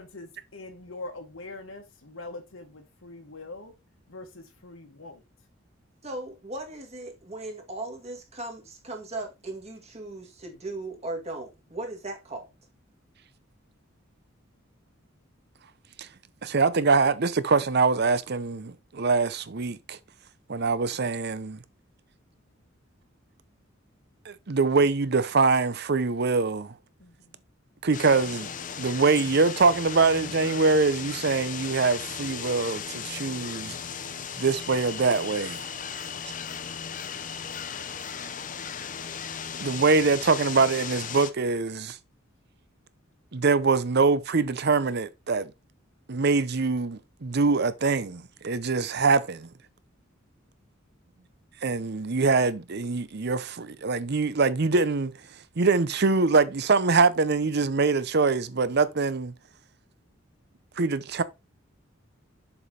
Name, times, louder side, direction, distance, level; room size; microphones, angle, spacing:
voice 1, 0.0-3.7 4.1-5.2 27.0-27.4, left 2 dB, 90° left, 1.9 m, -43 dB
voice 2, 6.0-12.5, right 2 dB, 35° right, 2.0 m, -37 dB
voice 3, 16.4-20.0 20.5-21.6 24.3-26.7 27.8-28.5 28.8-33.8 34.4-35.7 39.6-42.0 43.3-45.5 46.1-49.5 51.6-55.1 55.6-59.3 60.8-61.2, right 4 dB, 55° right, 0.7 m, -24 dB
sound 1, 27.9-41.3, left 7 dB, 40° left, 0.8 m, -36 dB
7.1 x 5.2 x 4.0 m
head